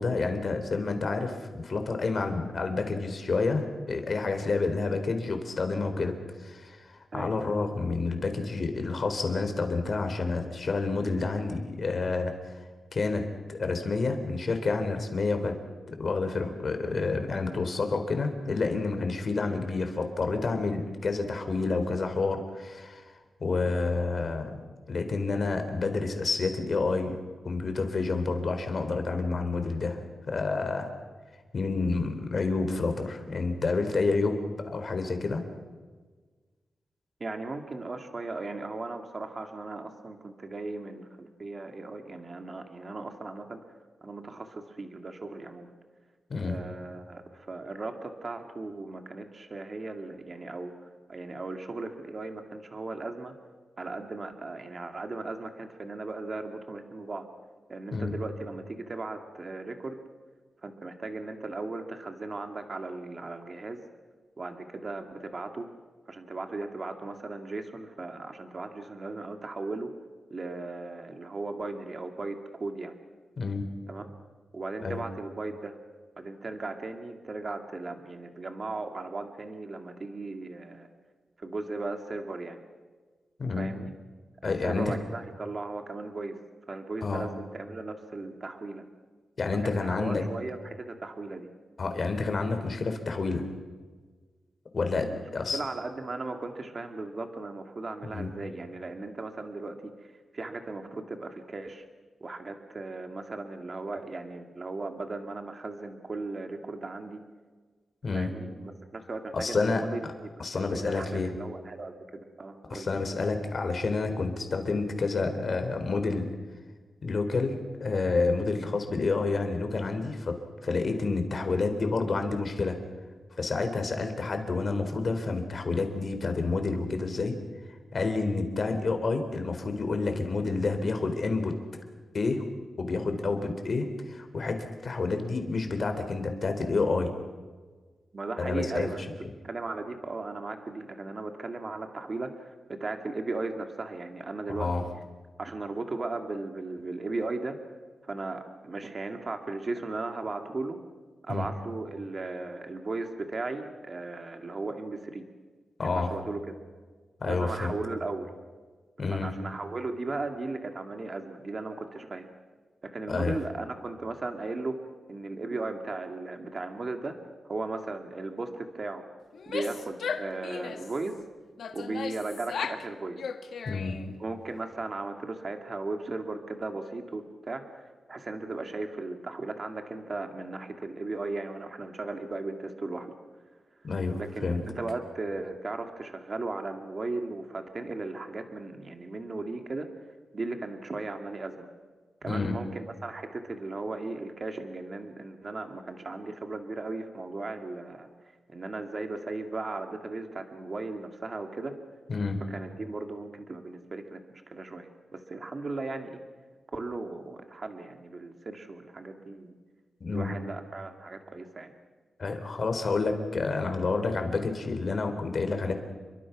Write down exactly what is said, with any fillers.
ده يعني انت زي ما انت عارف فلاتر قايمه على على الباكجز شويه، اي حاجه تلاقيها لها باكج وبتستخدمها وكده. على ايوه. الرغم من الباكج الخاصه اللي انا استخدمتها عشان اشتغل الموديل ده عندي، آه، كانت رسميه من شركه يعني رسميه، وكانت واخده فرق آه، يعني متوثقه وكده، الا ان ما كانش فيه دعم كبير، فاضطريت اعمل كذا تحويله وكذا حوار. ولقيت ان انا بدرس اساسيات الاي اي كمبيوتر فيجن برضو عشان اقدر اتعامل مع الموديل ده. ف دي من عيوب فلاتر. انت قابلت اي عيوب او حاجه زي كده؟ يعني ممكن اه شوية، يعني هو أنا بصراحة عشان أنا أصلا كنت جاي من خلفية اي اي، يعني أنا يعني أنا أصلا عامة أنا متخصص فيه وده شغلي عموما. امم. آه، فالرابطة بتاعته ما كانتش هي ال يعني أو يعني أو الشغل في الاي اي ما كانش هو الأزمة. على قد ما آه، يعني على قد ما الأزمة كانت في إن أنا بقى إزاي أربطهم الاتنين ببعض. لأن أنت دلوقتي لما تيجي تبعت ريكورد، فأنت محتاج إن أنت الأول تخزنه عندك على ال- على الجهاز، وبعد كده بتبعته. عشان تبعته دي هتبعته مثلا جيسون، فعشان تبعته جيسون لازم الأول تحوله ل- اللي هو باينري أو بايت كود يعني. امم. تمام. وبعدين تبعت ايوه. البايت ده، بعدين ترجع تاني ترجع تلم يعني تجمعه على بعض تاني لما تيجي آه، في جزء بقى السيرفر يعني. امم. فاهمني؟ أي- يعني السيرفر انت بعد كده هيطلع هو كمان فويس، فالفويس ده لازم اه تعمل له نفس التحويلة. يعني انت فكان كان حوار شوية عندك في حتة التحويلة دي. اه يعني انت كان عندك مشكله في التحويله مش ولا مشكلة، على أص... قد ما أنا ما كنتش فاهم بالظبط أنا المفروض أعملها إزاي. مم. يعني لأن أنت مثلا دلوقتي في حاجات المفروض تبقى في الكاش، وحاجات آه، مثلا اللي هو يعني اللي هو بدل ما أنا مخزن كل ريكورد عندي. فاهمني؟ مم. بس في نفس الوقت محتاج اصل انا الكواليتي يبقى اصل انا كويس زي بسالك الحاجات اللي ليه هو قالها له قبل كده. اه قول اصل لي. انا بسالك علشان انا كنت استخدمت كذا آه، موديل لوكال، آه، موديل خاص بالاي اي يعني لوكال عندي، ف- فلقيت ان التحويلات دي برضو عندي مشكله. فساعتها سالت حد وانا المفروض افهم التحويلات دي بتاعت الموديل وكده ازاي. قال لي ان بتاع الاي اي المفروض يقول لك الموديل ده بياخد انبوت ايه وبياخد اوتبوت ايه، وحته التحويلات دي مش بتاعتك انت، بتاعت الاي اي. ما ده فانا حقيقي، بسالك ايوه. عشان انت كده. بتتكلم على دي فاه انا معاك في دي، لكن انا بتكلم على التحويله بتاعه الاي بي ايز نفسها. يعني انا دلوقتي اه. عشان اربطه بقى بال بال بالاي بي اي ده، فانا مش هينفع في الجيسون اللي انا هبعته له ابعت مم. له الفويس بتاعي آه، اللي هو ام بي ثري. ما ينفعش ابعته له اه. كده، ايوه لازم احوله فهمت. الاول. فانا عشان امم. احوله دي بقى دي اللي كانت عامله لي ازمه، دي اللي انا ما كنتش فاهمها. لكن الموديل ايوه. انا كنت مثلا قايل له ان الاي بي اي بتاع ال بتاع الموديل ده هو مثلا البوست بتاعه بياخد مستر فويس بينس. That's a nice وبيرجع لك في sack الاخر فويس. you're carrying. مم. ممكن مثلا عملت له ساعتها ويب سيرفر كده بسيط وبتاع، بحيث ان انت تبقى شايف التحويلات عندك انت من ناحيه الاي بي اي يعني، وانا احنا بنشغل اي بي اي بنتست لوحده. ايوه لكن ان انت بقى فهمتك. ت- تعرف تشغله على الموبايل فتنقل الحاجات من يعني منه ليه كده، دي اللي كانت شوية عاملة لي أزمة. كمان ممكن امم. مثلا حتة اللي هو ايه الكاشنج، ان ان انا ما كانش عندي خبرة كبيرة قوي في موضوع ال ان انا ازاي بسيف بقى على الداتابيز بتاعت الموبايل نفسها وكده. امم. فكانت دي برضو ممكن تبقى بالنسبة لي كانت مشكلة شوية، بس الحمد لله يعني ايه كله اتحل يعني بالسيرش والحاجات دي. الواحد امم. لقى فعلا حاجات كويسة يعني. أيوة خلاص هقول لك، انا هدور لك على الباكج اللي انا كنت قايل لك عليها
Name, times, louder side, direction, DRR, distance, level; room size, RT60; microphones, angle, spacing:
voice 1, 0.0-6.1 6.4-12.3 12.9-15.6 15.9-23.0 23.4-24.6 24.9-27.2 27.4-30.9 31.5-34.4 34.7-35.4 46.3-46.6 57.9-58.2 73.4-73.6 74.8-75.0 83.4-83.7 84.4-84.9 87.0-87.3 89.4-90.2 91.8-93.4 94.7-95.6 98.0-98.3 108.0-108.4 109.3-109.8 110.4-111.3 112.7-116.3 117.0-122.8 123.4-127.4 127.9-131.6 132.1-132.4 132.8-137.1 138.4-138.9 144.5-144.8 151.3-151.5 155.8-156.1 157.2-157.8 159.0-159.4 163.1-163.4 173.7-174.0 183.8-184.6 192.2-192.6 202.1-202.4 210.0-210.3 212.2-215.7, left 3 dB, 45° left, 6 dB, 3.8 m, -29 dB
voice 2, 37.2-43.6 44.0-45.7 46.4-53.3 53.8-57.3 57.7-60.0 60.6-63.8 64.4-65.7 66.1-69.9 70.3-72.9 73.9-74.1 74.5-75.7 76.2-80.9 81.4-82.6 83.5-83.9 84.4-86.4 86.7-88.8 89.6-91.5 95.5-101.9 102.2-107.2 108.1-111.9 112.4-112.9 124.0-124.2 138.1-139.1 139.4-144.7 145.4-147.6 148.0-150.8 151.2-155.3 155.8-156.6 157.3-158.3 159.1-162.3 162.8-164.8 165.1-167.2 167.4-169.0 169.5-171.2 171.7-173.2 174.2-183.1 184.2-189.9 190.3-191.7 192.2-198.1 198.5-201.7 202.5-206.2 206.7-209.5 210.1-211.7, right 3 dB, 35° right, 5 dB, 2.3 m, -37 dB
Female speech woman speaking / Yell, 169.3-171.0 171.6-172.9 173.2-174.1, left 6 dB, 75° left, 1.7 m, -36 dB
29.5 x 24.0 x 6.1 m, 1.4 s
wide cardioid pair, 155°, 0 cm